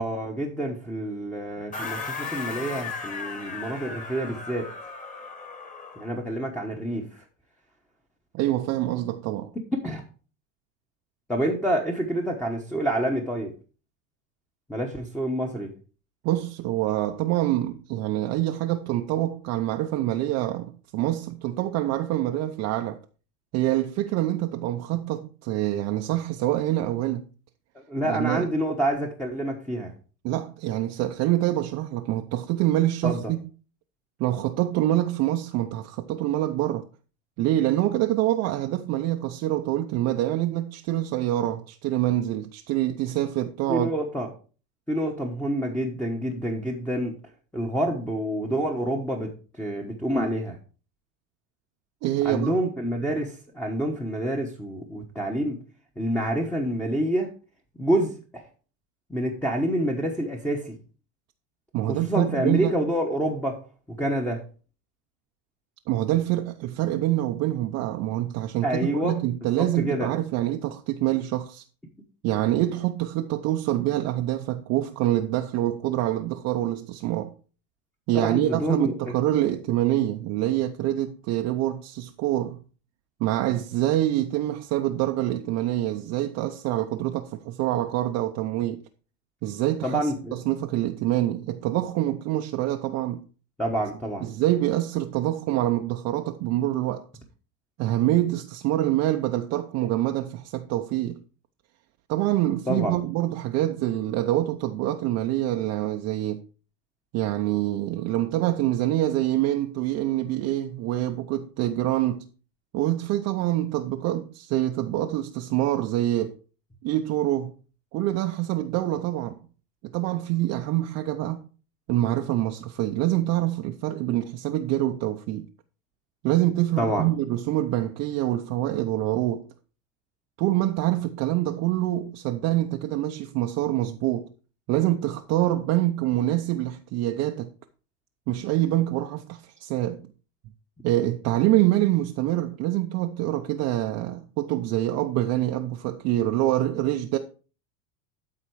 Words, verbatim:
جدا في ال- في المؤسسات المالية في المناطق الريفية بالذات. يعني أنا بكلمك عن الريف. ايوه فاهم قصدك طبعا. طب أنت إيه فكرتك عن السوق العالمي طيب؟ بلاش السوق المصري. بص هو طبعا يعني اي حاجه بتنطبق على المعرفه الماليه في مصر بتنطبق على المعرفه الماليه في العالم. هي الفكره ان انت تبقى مخطط آه، يعني صح سواء هنا او هنا. لا، أنا عندي يعني نقطة عايز أكلمك فيها. لا يعني س- خليني طيب اشرح لك. ما هو التخطيط المالي اتفضل. الشخصي لو خططته لمالك في مصر ما انت هتخططه لمالك بره. ليه؟ لان هو كده كده وضع اهداف ماليه قصيره وطويله المدى، يعني انك تشتري سياره، تشتري منزل، تشتري، تسافر، في تقعد. نقطة في نقطة مهمة جدا جدا جدا. الغرب ودول أوروبا بت بتقوم عليها. ايه هي بقى؟ عندهم في المدارس عندهم في المدارس و- والتعليم، المعرفة المالية جزء من التعليم المدرسي الأساسي، ما هو ده خصوصا الفرق في أمريكا بيننا. ودول أوروبا وكندا. ما هو ده الفرق الفرق بيننا وبينهم بقى. ما هو انت عشان كده بقول لك أيوه، انت بالظبط لازم تبقى كده. عارف يعني ايه تخطيط مالي شخص. يعني ايه تحط خطة توصل بيها لأهدافك وفقا للدخل والقدرة على الادخار والاستثمار. لا، يعني أنت ايه افهم دول التقارير الائتمانية اللي هي كريدت ريبورتس سكور، مع ازاي يتم حساب الدرجة الائتمانية، ازاي تأثر على قدرتك في الحصول على قرض او تمويل، ازاي تحسن طبعا تصنيفك الائتماني، التضخم والقيمة الشرائية طبعا، طبعا طبعا. ازاي بيأثر التضخم على مدخراتك بمرور الوقت، أهمية استثمار المال بدل تركه مجمدا في حساب توفير. طبعا في بر- طبعا برضه حاجات زي الأدوات والتطبيقات المالية اللي زي يعني لمتابعة الميزانية زي مينت وي إن بي إيه وبوكت جراند. وفي طبعا تطبيقات زي تطبيقات الاستثمار زي إي تورو. كل ده حسب الدولة طبعا. طبعا في أهم حاجة بقى المعرفة المصرفية. لازم تعرف الفرق بين الحساب الجاري والتوفير. لازم تفهم أهم طبعا. الرسوم البنكية والفوائد والعروض. طول ما انت عارف الكلام ده كله صدقني انت كده ماشي في مسار مظبوط. لازم تختار بنك مناسب لاحتياجاتك، مش اي بنك بروح افتح في حساب. آه، التعليم المالي المستمر لازم تقعد تقرا كده كتب زي اب غني اب فقير اللي هو ريش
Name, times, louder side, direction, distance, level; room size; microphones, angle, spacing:
voice 1, 0.0-4.7 6.0-7.2 9.8-10.0 11.3-13.5 14.7-15.7 27.7-29.9 33.0-33.2 43.7-44.3 44.9-47.2 47.5-50.6 52.2-55.6 56.0-57.3 57.8-58.4 59.1-60.7 61.8-63.6 64.0-64.4 68.6-69.2 69.6-70.1 78.1-79.1 89.8-90.3 93.6-94.3 102.7-103.0 126.8-127.0, right 1 dB, 5° left, 1.0 m, -27 dB
sound 1, 1.7-6.1, left 4 dB, 20° left, 1.7 m, -36 dB
voice 2, 8.3-9.5 16.2-23.0 23.5-27.2 28.1-28.5 30.2-33.4 34.2-36.9 37.4-43.9 52.0-52.5 61.7-62.8 65.9-71.6 72.2-77.3 78.1-82.6 83.2-88.8 89.4-93.2 94.2-97.0 97.8-101.2 102.1-106.4 107.1-112.3 112.7-116.4 116.8-117.5 117.9-119.3 119.8-121.4 121.9-125.5 126.2-129.5 130.4-134.3 134.7-137.5 138.3-140.0 140.8-147.2, right 14 dB, 40° right, 0.6 m, -25 dB
12.5 x 4.5 x 4.6 m
supercardioid pair, 145°, 41 cm